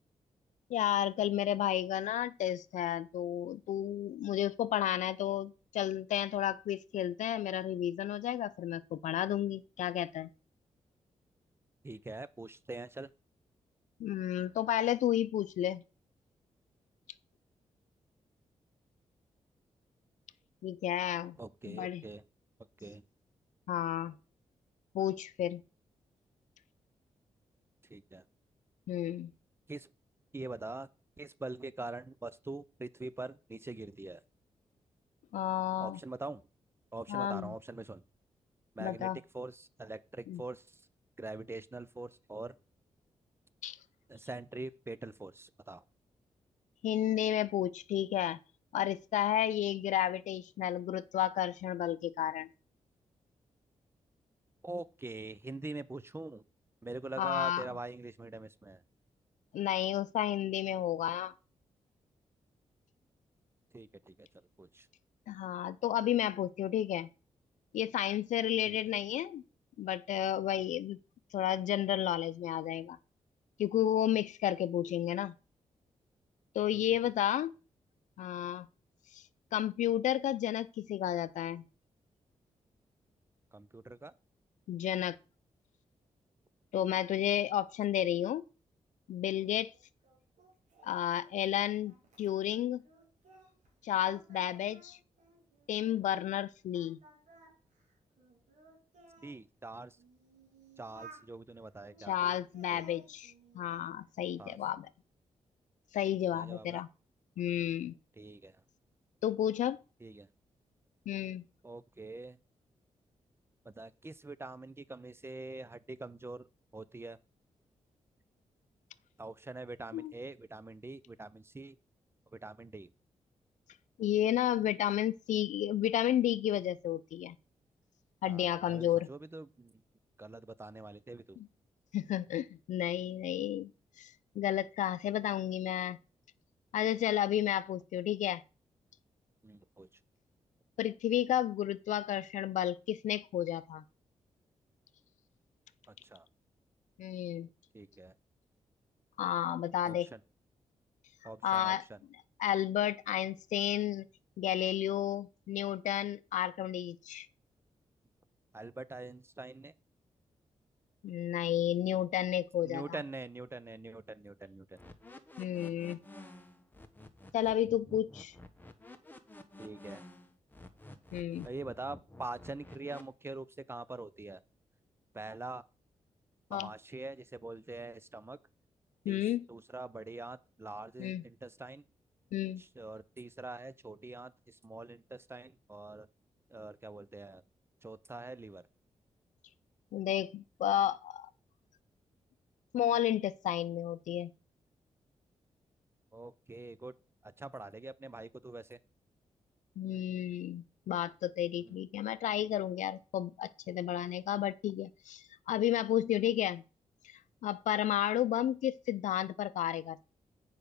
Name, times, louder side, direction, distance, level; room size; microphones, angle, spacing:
voice 1, 0.7-10.3 14.0-15.8 20.6-21.4 21.7-22.0 23.7-24.1 24.9-25.6 28.9-29.3 35.3-36.0 37.1-37.5 38.8-39.2 40.3-40.4 43.6-43.8 46.8-48.4 48.7-52.5 57.2-57.7 59.5-61.3 65.3-67.1 67.7-69.4 69.8-71.0 71.3-73.0 73.6-75.3 76.5-77.5 78.2-78.7 79.1-79.2 79.5-81.6 84.7-85.2 86.7-88.4 89.1-89.7 90.8-92.8 93.8-95.0 95.7-97.0 102.1-104.9 105.9-106.9 107.4-107.9 109.2-109.8 111.1-111.4 119.9-120.1 124.0-127.4 128.2-129.1 131.9-133.7 134.0-136.0 136.7-138.4 140.8-143.8 147.0-147.5 149.2-150.1 151.4-151.8 152.4-154.1 154.4-157.3 161.0-163.0 165.4-166.0 167.3-168.3 171.1-171.5 176.5-176.7 179.1-179.4 181.0-181.2 182.3-182.6 189.9-191.3 192.7-194.3 199.8-206.6 207.0-210.1, left 11 dB, 85° left, 0.5 m, -32 dB
voice 2, 11.8-13.1 21.4-22.2 22.8-23.0 27.9-28.2 29.7-29.9 30.3-30.9 31.2-34.2 35.8-36.5 36.9-38.0 38.7-40.9 41.2-42.6 44.1-45.8 54.6-56.4 56.8-58.8 63.7-64.3 64.6-64.9 68.7-68.8 76.7-76.8 83.5-84.1 99.2-100.0 100.8-102.3 102.7-102.8 104.4-104.6 106.3-106.8 108.2-108.6 110.0-110.3 111.6-112.4 113.6-117.2 119.2-121.8 122.3-122.9 128.2-129.8 130.2-131.4 139.4-139.9 145.9-146.3 147.7-148.1 149.8-150.2 151.2-152.0 158.5-159.7 162.6-164.8 169.6-170.1 171.4-174.4 175.1-175.6 176.5-178.4 179.1-179.2 179.5-181.8 182.6-186.1 186.5-187.4 187.8-188.6 196.1-196.9 197.2-198.8 201.6-201.8, right 2 dB, 20° right, 0.6 m, -44 dB
Singing, 89.2-93.7 94.0-96.4 96.7-99.4 100.0-101.3 101.9-103.9 104.3-104.8, right 3 dB, 75° right, 2.7 m, -59 dB
sound 1, 164.7-173.0, left 1 dB, 15° left, 1.3 m, -51 dB
6.8 x 5.1 x 6.5 m
cardioid pair, 60°, 12 cm